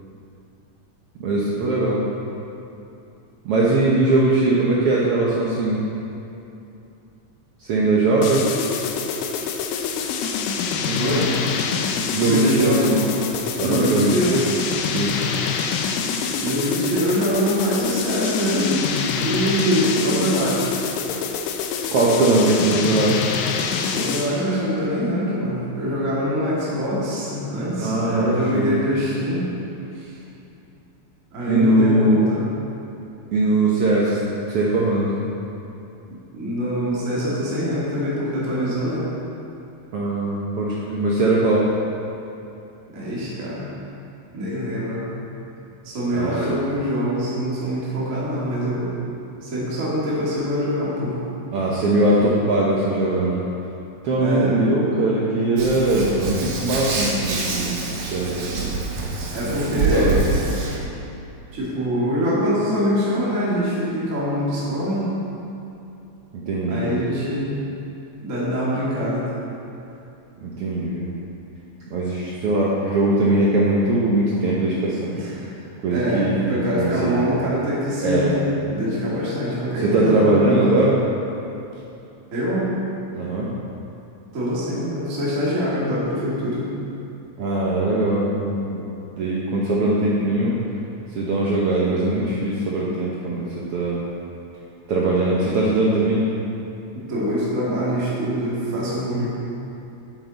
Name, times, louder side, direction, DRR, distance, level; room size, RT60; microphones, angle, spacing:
voice 1, 1.2-2.0 3.4-5.8 7.6-8.4 10.8-11.3 12.1-13.0 13.6-14.4 14.9-15.3 21.9-23.3 27.8-28.7 31.5-32.2 33.3-35.3 39.9-41.7 46.1-46.5 51.5-53.4 54.0-58.7 59.7-60.4 66.5-67.0 70.4-71.1 71.9-75.2 75.8-77.2 78.0-78.3 79.8-81.0 83.1-83.5 87.4-88.8 89.1-90.6 91.1-94.0 94.9-96.3, right 2 dB, 75° right, -5 dB, 1.3 m, -20 dB
sound 1, 8.2-24.4, left 6 dB, 90° left, 2.3 m, -26 dB
voice 2, 11.0-11.3 12.2-13.0 13.6-14.4 16.4-18.9 19.2-20.7 23.9-29.5 29.9-30.1 31.3-32.4 36.1-39.1 42.9-43.7 44.3-45.1 45.8-48.9 49.4-51.2 54.2-54.6 58.5-58.6 59.3-60.6 61.5-65.2 66.7-67.5 68.2-69.3 75.1-75.5 75.9-80.6 82.3-82.7 84.3-86.7 95.4-95.5 96.9-99.3, equal, 30° right, -8 dB, 1.8 m, -24 dB
Hands, 55.6-60.8, right 4 dB, 90° right, 2.9 m, -26 dB
8.8 x 8.4 x 4.0 m, 2.8 s
omnidirectional pair, 3.7 m